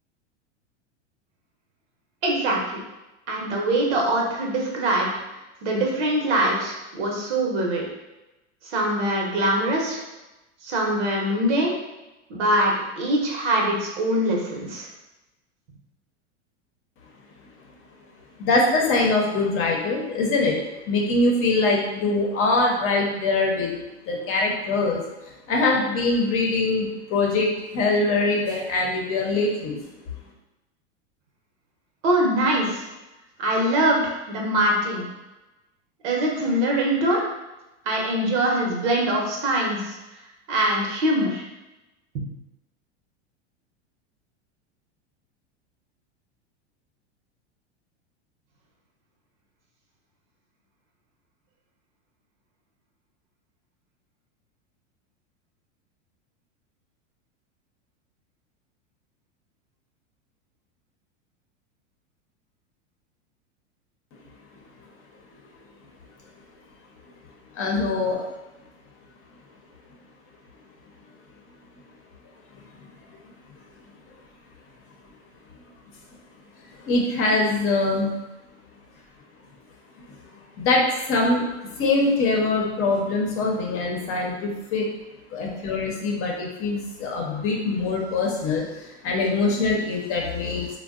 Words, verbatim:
Exactly. And the way the author described the different lives was so vivid. Some were glamorous, some were mundane, but each had its own lessons. That's the sign of good writing, isn't it? Making you feel like you are right there with the characters. I have been reading Project Hail Mary by Andy Weir lately. Oh, nice. I loved the Martin. Is it similar in tone? I enjoy his blend of science and humor. And so, it has uh, that some same clever problem solving and scientific accuracy, but it feels a bit more personal and emotional if that makes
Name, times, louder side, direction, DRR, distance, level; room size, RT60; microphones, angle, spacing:
voice 1, 2.2-2.8 3.3-5.1 5.6-7.8 8.6-10.0 10.6-11.7 12.3-14.9 32.0-32.8 33.4-35.1 36.0-37.2 37.8-40.0 40.5-41.4 42.1-42.3, right 1 dB, 70° right, -1 dB, 1.0 m, -23 dB
voice 2, 18.4-20.6 20.9-23.7 24.1-25.0 25.5-29.8 67.5-68.2 76.8-78.1 80.6-84.9 85.3-90.8, left 3 dB, 40° left, -1 dB, 0.7 m, -23 dB
3.5 x 2.2 x 2.3 m, 1.0 s
hypercardioid pair, 110°, 35 cm